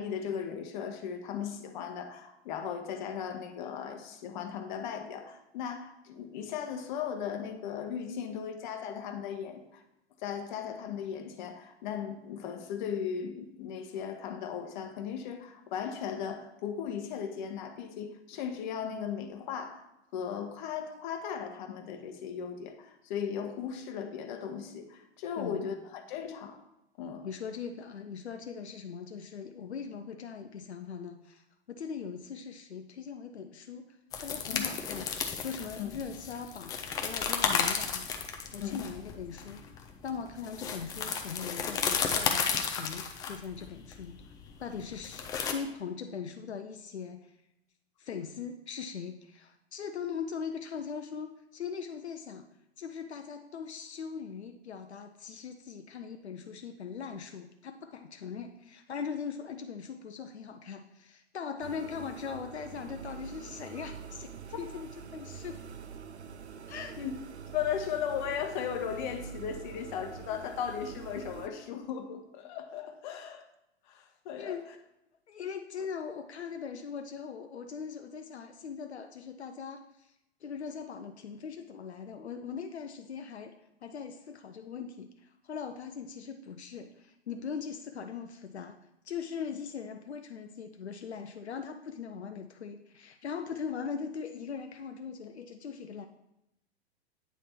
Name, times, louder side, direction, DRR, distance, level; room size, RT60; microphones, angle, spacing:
voice 1, 0.0-9.8 10.2-19.9 20.1-26.6 27.0-27.3 34.5-34.6 35.8-35.9 38.6-38.8 45.4-45.5 67.0-67.1 67.5-73.4 73.9-74.6, left 8 dB, 45° left, 5 dB, 1.0 m, -37 dB
voice 2, 27.2-35.1 35.4-38.1 38.5-39.6 40.0-44.3 44.6-45.2 45.5-47.4 48.0-52.5 52.8-65.6 66.7-67.0 74.4-74.6 75.3-80.1 80.4-83.5 83.8-88.8 89.0-96.1, left 6 dB, 85° left, 6 dB, 0.5 m, -40 dB
sound 1, 34.1-45.5, left 6 dB, 10° left, 0.4 m, -33 dB
sound 2, 61.6-71.5, right 7 dB, 90° right, 0.5 m, -45 dB
9.0 x 3.3 x 4.2 m, 0.86 s
figure-of-eight pair, 105°, 32 cm